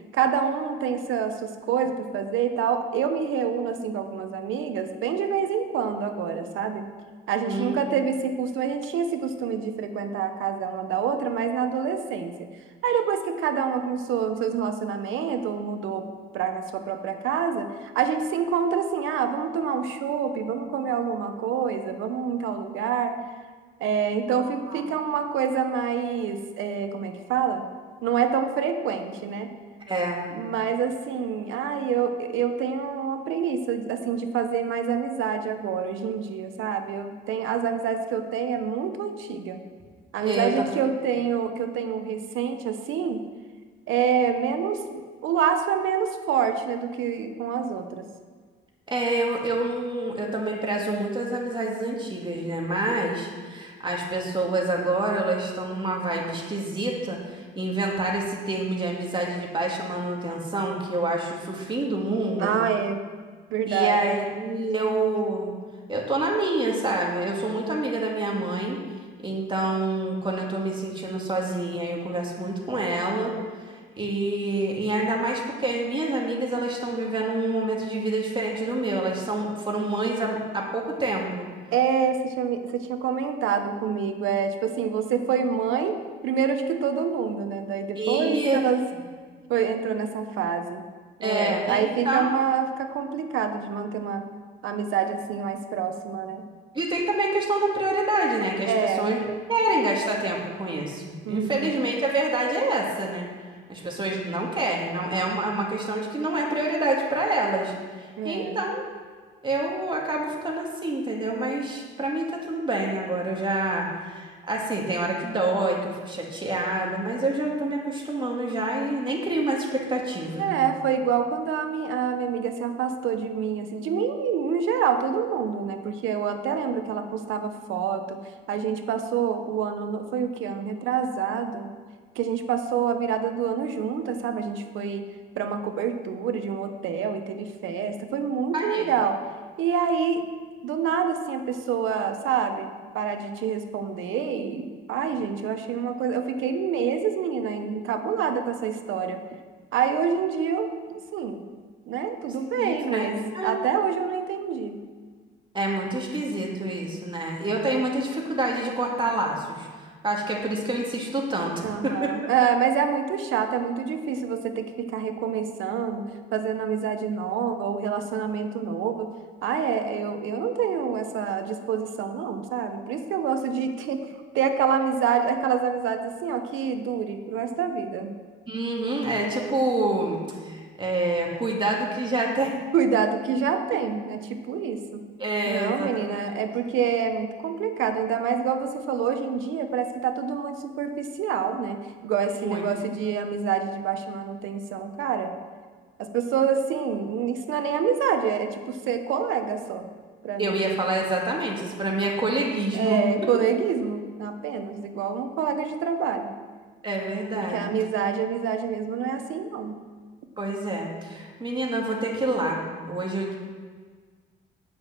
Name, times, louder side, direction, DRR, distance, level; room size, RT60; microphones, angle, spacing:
voice 1, 0.1-6.9 7.3-12.3 12.8-16.1 16.3-23.2 23.8-27.6 28.0-29.5 30.3-39.6 40.1-43.2 43.9-48.1 62.4-63.0 63.5-64.0 81.7-88.8 89.5-90.8 91.2-94.3 94.6-96.4 98.6-99.1 101.2-101.8 108.2-108.6 120.4-128.2 128.5-131.7 132.2-135.0 135.4-139.2 139.6-140.2 140.6-142.7 142.9-149.2 149.7-151.4 151.9-154.8 161.6-166.0 166.3-169.1 169.4-178.1 182.7-185.0 185.5-195.3 196.0-199.9 200.2-200.6 202.7-206.3 207.3-209.8, right 7 dB, 85° right, 8 dB, 1.0 m, -27 dB
voice 2, 29.9-30.3 40.3-40.5 48.9-62.6 63.7-65.5 65.9-68.8 69.2-73.3 74.0-81.5 88.0-88.6 91.2-92.3 96.7-99.2 99.5-103.3 103.7-108.9 109.4-120.5 138.5-138.9 152.6-153.6 155.5-161.5 161.8-162.1 178.5-182.5 185.2-185.9 186.3-186.4 192.4-192.7 200.4-203.3 206.8-207.7 210.4-213.3, right 2 dB, 25° right, -1 dB, 2.3 m, -27 dB
8.7 x 6.2 x 7.5 m, 1.5 s
cardioid pair, 90°, 20 cm